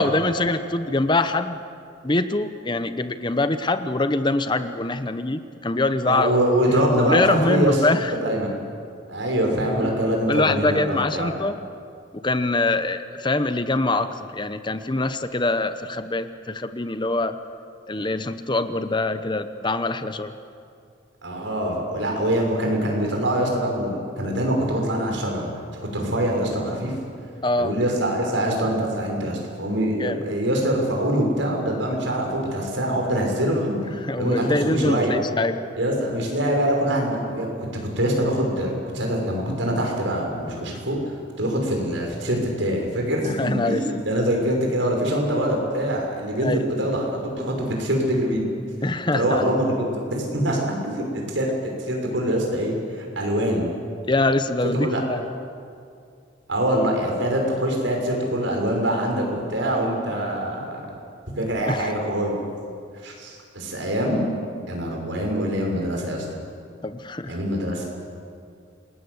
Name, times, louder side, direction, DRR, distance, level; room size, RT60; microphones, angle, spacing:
voice 1, 0.0-1.6 2.0-6.4 7.1-8.1 10.3-11.6 12.2-17.4 17.9-20.3 27.4-27.8 30.0-30.2 34.0-35.6 43.2-44.0 46.4-46.6 48.8-49.4 54.1-55.3 61.7-61.9 66.8-67.4, left 2 dB, 25° left, 10 dB, 0.8 m, -24 dB
voice 2, 6.0-7.8 8.2-8.5 9.1-11.3 21.2-25.5 25.9-26.9 27.6-33.8 34.2-35.2 35.8-37.7 38.0-48.5 49.1-53.7 54.8-55.0 56.5-60.8 61.4-62.4 63.0-64.3 64.7-66.2 67.3-67.8, right 1 dB, 80° right, 1 dB, 6.1 m, -24 dB
27.5 x 20.0 x 8.1 m, 2.3 s
head